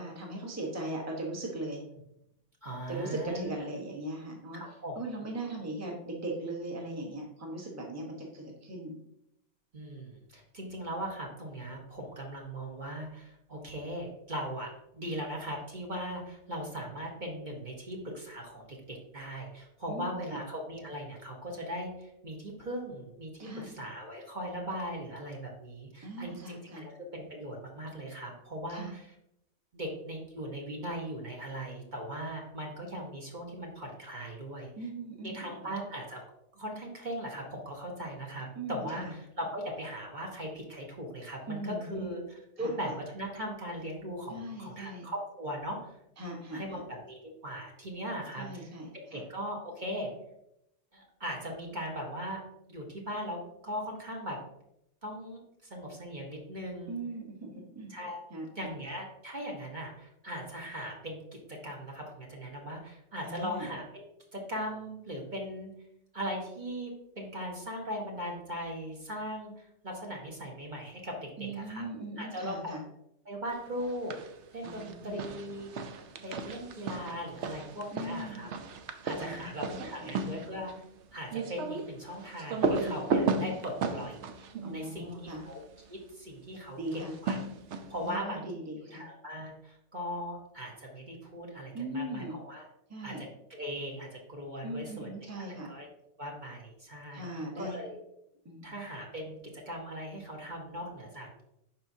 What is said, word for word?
อ่า ทำให้เขาเสียใจอะ เราจะรู้สึกเลย อา จะรู้สึกกระเทือนเลย อย่างเงี้ยค่ะ ว่า ครับผ"โอ๊ย เราม ไม่น่าทำอย่างงี้กับเด็ก ๆ เลย" อะไรอย่างเงี้ย ความรู้สึกแบบเนี้ยมันจะเกิดขึ้น อืม จริง ๆ แล้วอะครับ ตรงเนี้ยผมกำลังมองว่า โอเค เราอะดีแล้วนะครับที่ว่า เราสามารถเป็น หนึ่ง ในที่ปรึกษาของเด็ก ๆ ได้ เพราอืะว่าม เวคล่าะ เขามีอะไรเนี่ย เขาก็จะได้มีที่พึ่ง มีที่ค่ปรึกะ ษาไว้คอยระบาย หรืออะไรแบบนี้ อา อัน คจริง ๆ อั่ะ นเนี้ยคือเป็นประโยชน์มาก ๆ เลยครับ เพราะว่าค่ะ เด็กใน อยู่ในวินัย อยู่ในอะไร แต่ว่ามันก็ยังมีช่วงที่มันผ่อนคลายด้วย อืในทางม ๆ ๆ บ้านอาจจะค่อนข้างเคร่งแหละครับ ผมก็เข้าใจนะครับ อืม แต่ว่าค่ะ เราก็อย่าไปหาว่าใครผิดใครถูกเลยครับ อืมันก็คือม ๆ ครูปแบบ่ะ วัฒนธรรมการเลี้ยงดูขใชอง ของท่ างครอบครัวเนาะ ๆ ค่ะ ให้มองๆ ๆ แบบนี้ดีกว่า ทีเนี้ยอะคใชรับ ่ ๆ คเด่็ก ะ ๆ ก็โอเค อ อาจจะมีการแบบว่าอยู่ที่บ้านแล้วก็ค่อนข้างแบบต้องสงบเสงี่ยมนิดหนึ่ง อืม ใช่ ค่อย่ะ างเงี้ย ถ้าอย่างงั้นน่ะ อาจจะหาเป็นกิจกรรมนะครับ ผมอยากจะแนะนำว่า อาจจะลองหาา เป็นกิจกรรม หรือเป็นอะไรที่เป็นการสร้างแรงบันดาลใจ สร้างลักษณะนิสัยใหม่ ๆ ให้กับเอืด็ก ๆ อะครับ ม อาจจะๆ คลองแบบ่ะ ๆ ไปวาดรูป เล่นอ๋ดนตรี อ ไปเล่นกีฬา หรืออะไรพวกอเนี้ยอะครับ ืม อาจจะหาแบบนี้หางานด้วย เพื่ออาจจะเป็นอีก หนึ่ง ช่องทางให้เขาเนี่ยได้ปลดปล่อยอ๋อ ในสิ่งที่ค่เะ ขาคิด สิ่งที่เขาดีคเก็บ่ะ ไว้ เพราะวอ่า าบางทีดี ๆ คท่ะ างบ้านก็อาจจะไม่ได้พูดอะไรอืกันมากม าย เพราะว่าใช่ อาจจะเกรง อาจจะกลัวอืด้วยส่วนม หนึใ่ชง ่อะไรค่ะ ก็ว่าไป ใช่ ค่ะ ไกด็้ เลย อืม ถ้าหาเป็นกิจกรรมอะไรให้เขาทำนอกเหนือจาก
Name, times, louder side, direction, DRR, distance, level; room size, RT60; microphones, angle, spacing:
voice 1, 0.0-1.8 2.9-4.6 4.9-9.0 19.9-20.4 23.4-23.7 26.0-26.9 28.7-28.9 34.8-35.6 38.5-39.1 41.5-42.2 42.6-42.8 44.3-45.1 46.2-46.8 48.4-49.2 56.9-58.0 58.3-58.5 63.2-63.7 71.4-72.8 74.6-75.2 77.9-78.6 79.2-79.7 80.0-80.4 84.6-85.4 86.7-87.1 88.0-89.0 91.7-92.4 92.9-93.2 94.6-95.7 97.1-97.8 98.4-98.6, right 1 dB, 15° right, -1 dB, 1.1 m, -39 dB
voice 2, 2.6-3.5 4.5-5.0 9.7-29.1 29.7-34.7 35.2-36.2 36.5-45.9 46.5-48.7 49.1-50.1 50.9-52.4 52.7-54.4 55.0-57.0 57.9-58.3 58.5-61.2 61.6-65.7 66.1-71.8 72.2-72.7 73.2-74.1 74.5-75.7 76.2-78.5 79.0-80.7 81.1-84.2 84.7-85.6 85.9-87.4 87.9-88.4 88.9-92.6 93.0-95.1 95.4-95.9 96.2-97.2 97.6-98.0 98.6-101.4, equal, 40° right, -1 dB, 1.3 m, -39 dB
sound 1, 73.8-74.3 74.6-85.6 86.9-88.1, right 4 dB, 70° right, 1.0 m, -35 dB
11.5 x 4.4 x 2.7 m, 0.79 s
omnidirectional pair, 1.3 m